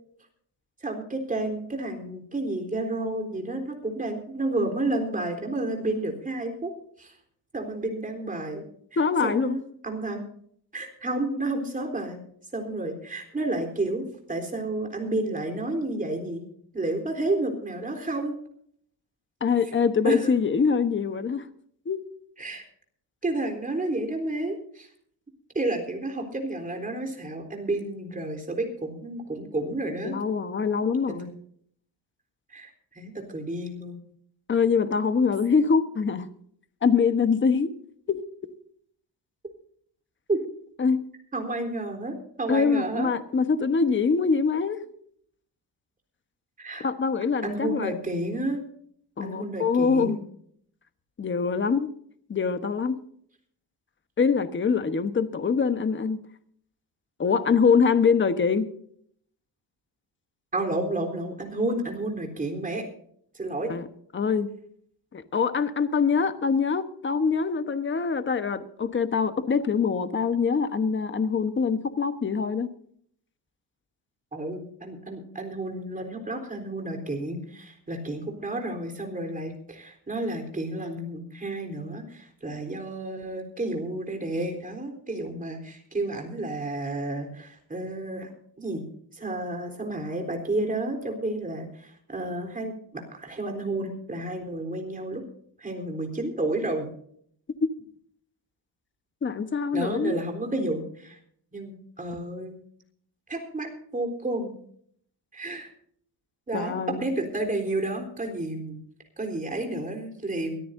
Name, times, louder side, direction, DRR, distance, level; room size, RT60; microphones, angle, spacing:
voice 1, 0.8-6.7 7.0-7.1 7.5-8.6 8.9-10.2 10.7-12.2 12.5-16.4 16.7-18.3 20.0-20.3 22.4-22.6 23.2-24.9 25.5-30.2 32.5-34.0 40.3-40.4 41.3-43.1 46.6-46.9 47.4-48.6 49.2-50.2 60.5-62.8 63.3-63.7 74.3-88.3 88.6-88.9 89.1-95.2 95.6-96.9 99.7-101.2 101.5-102.5 103.3-104.6 105.3-105.7 106.5-108.8 109.2-110.6, right 2 dB, 20° right, 2 dB, 3.8 m, -31 dB
voice 2, 9.0-9.6 19.4-21.5 21.9-22.0 30.0-31.4 34.5-36.3 36.8-37.7 38.1-38.5 40.8-41.0 42.5-44.9 46.8-47.9 49.2-50.2 51.2-51.9 52.3-53.0 54.2-56.2 57.2-58.7 63.7-63.9 64.1-64.5 65.1-72.7 99.2-100.2 106.5-107.0, left 5 dB, 25° left, 10 dB, 1.2 m, -24 dB
23.0 x 13.5 x 2.7 m, 0.63 s
cardioid pair, 140°, 42 cm